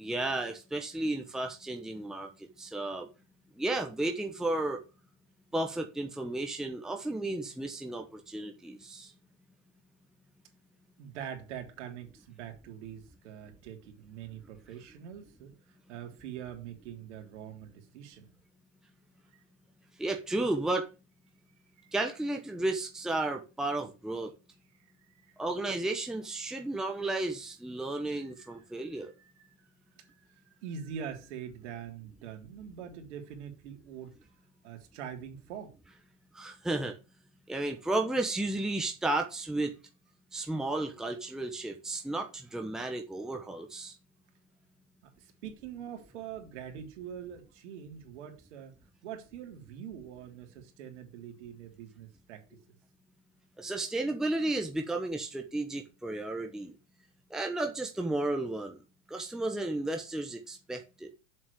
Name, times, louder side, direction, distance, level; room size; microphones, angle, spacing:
voice 1, 0.0-2.3 2.6-3.1 3.6-4.8 5.5-9.1 20.0-20.9 21.9-24.3 25.4-29.1 36.3-36.9 37.5-39.7 40.3-43.9 53.6-56.7 57.3-58.8 59.1-61.1, right 2 dB, ahead, 1.1 m, -33 dB
voice 2, 11.0-18.3 19.3-19.4 24.7-24.9 25.2-25.4 26.5-26.6 28.1-29.7 30.0-34.1 34.6-35.7 45.0-48.7 49.0-52.6, right 8 dB, 60° right, 3.4 m, -44 dB
7.5 x 6.2 x 6.8 m
hypercardioid pair, 130°, 39 cm